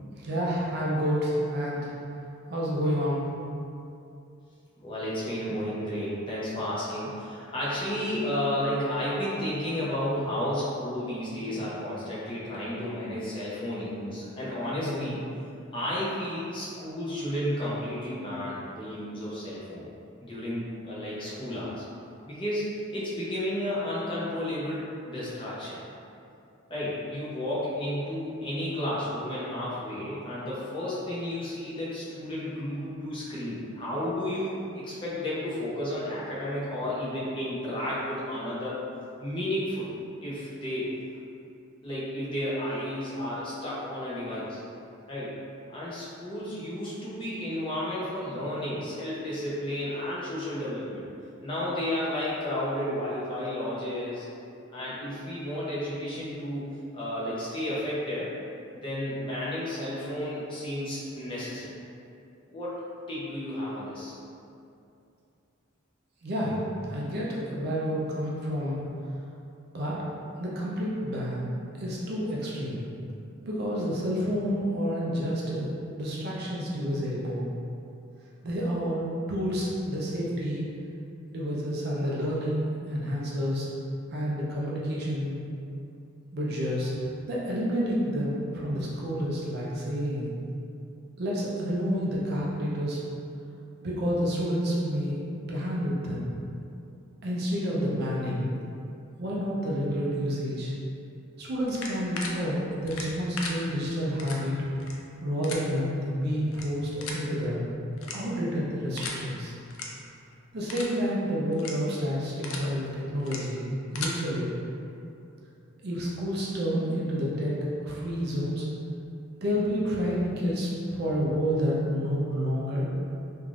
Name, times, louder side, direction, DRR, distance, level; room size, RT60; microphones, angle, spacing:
voice 1, 0.2-1.9 2.5-3.2 14.8-15.2 66.2-66.6 66.9-68.8 69.7-70.0 70.4-71.5 71.8-72.8 73.5-77.4 78.4-80.6 81.3-83.7 84.1-85.4 86.3-86.9 87.3-90.3 91.2-93.0 93.8-95.2 95.5-96.3 97.2-98.5 99.2-100.7 101.4-104.6 105.2-107.6 108.1-109.5 110.5-114.5 115.8-117.6 117.8-118.7 119.4-122.9, equal, 50° right, -5 dB, 0.4 m, -29 dB
voice 2, 4.8-15.2 15.7-19.8 20.2-21.8 22.3-25.8 26.7-38.9 39.2-39.9 40.2-40.9 41.8-44.6 45.1-45.3 45.7-51.1 51.4-54.3 54.7-58.3 58.7-61.7 62.5-62.8 63.1-64.1, left 1 dB, 25° left, -9 dB, 0.6 m, -32 dB
sound 1, 101.7-102.3 102.9-103.5 104.2-104.4 104.8-104.9 105.4-105.6 106.5-106.6 107.0-107.2 108.0-108.4 109.0-109.2 109.7-109.8 110.2-110.3 110.7-110.9 111.5-111.7 112.2-112.6 113.2-113.4 113.8-114.1, left 4 dB, 85° left, 0.4 m, -36 dB
3.3 x 2.5 x 2.3 m, 2.6 s
head